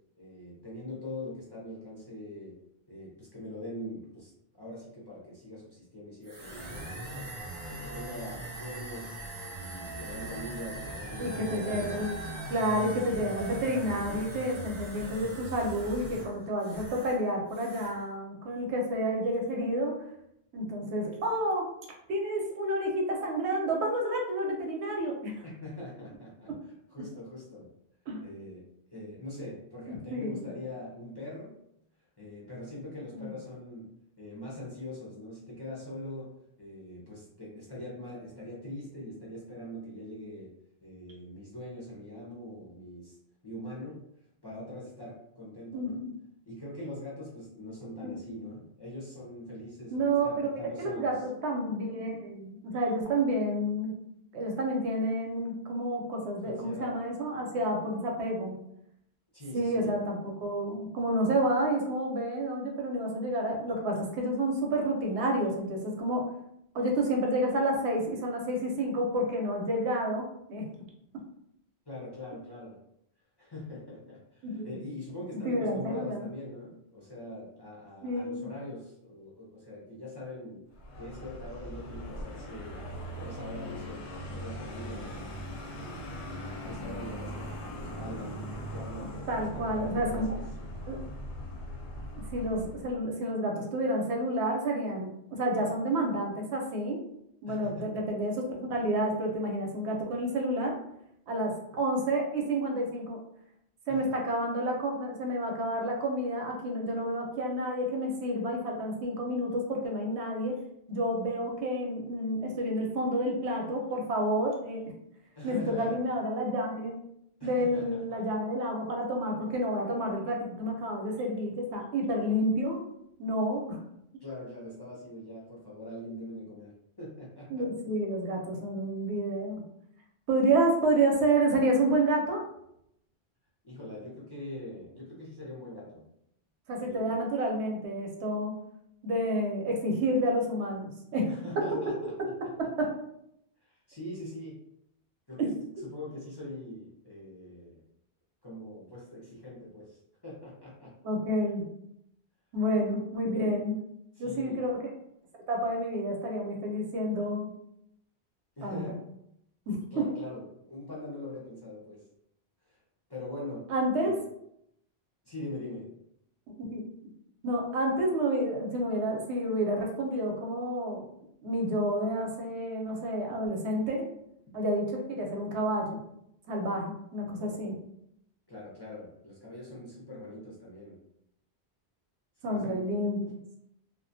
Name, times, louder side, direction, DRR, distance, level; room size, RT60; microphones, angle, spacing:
voice 1, 0.2-2.6 2.9-4.3 4.6-7.3 7.7-9.2 9.6-12.0 25.4-27.7 28.2-28.6 28.9-31.5 32.2-33.9 34.2-36.3 36.6-40.5 40.8-43.2 43.4-44.0 44.4-46.0 46.5-51.1 56.4-57.0 59.3-59.9 71.9-72.8 73.4-80.6 81.0-82.9 83.1-85.4 85.7-90.4 97.5-97.9 103.9-104.1 115.4-116.0 117.4-118.2 124.2-126.7 127.0-127.7 133.6-136.1 136.8-137.1 141.3-142.1 142.4-142.5 143.6-144.6 145.3-147.8 148.4-150.9 154.2-154.6 158.6-159.0 159.9-162.0 162.7-162.8 163.1-163.7 164.0-164.2 165.2-165.9 177.4-177.8 178.5-181.0 182.4-182.9, left 1 dB, 35° left, -6 dB, 0.4 m, -43 dB
sound 1, 6.2-17.2 17.5-18.0, right 2 dB, 35° right, 0.6 m, -41 dB
voice 2, 11.2-12.2 12.5-20.0 20.5-21.7 22.1-25.3 28.1-28.2 30.1-30.4 33.1-33.3 45.7-46.2 48.0-48.5 49.9-54.0 54.3-58.5 59.5-66.2 66.7-70.7 74.4-74.8 75.4-76.3 78.0-78.5 89.3-90.4 90.9-91.0 92.3-97.0 97.4-100.8 101.3-103.2 103.9-110.6 110.9-114.9 115.4-117.0 117.4-122.8 123.2-123.8 127.5-129.6 130.3-132.4 136.7-138.5 139.0-141.3 141.6-141.7 142.2-142.3 142.6-142.9 145.4-145.5 151.0-151.6 152.5-153.8 154.2-154.8 155.5-157.5 158.6-158.9 159.7-160.0 163.7-164.1 166.6-166.8 167.4-171.0 171.4-174.1 174.5-176.0 176.5-177.7 182.4-183.3, right 1 dB, 90° right, 1 dB, 0.9 m, -30 dB
Vehicle, 80.7-93.0, equal, 85° left, 0.9 m, -40 dB
2.3 x 2.1 x 2.6 m, 0.77 s
omnidirectional pair, 1.1 m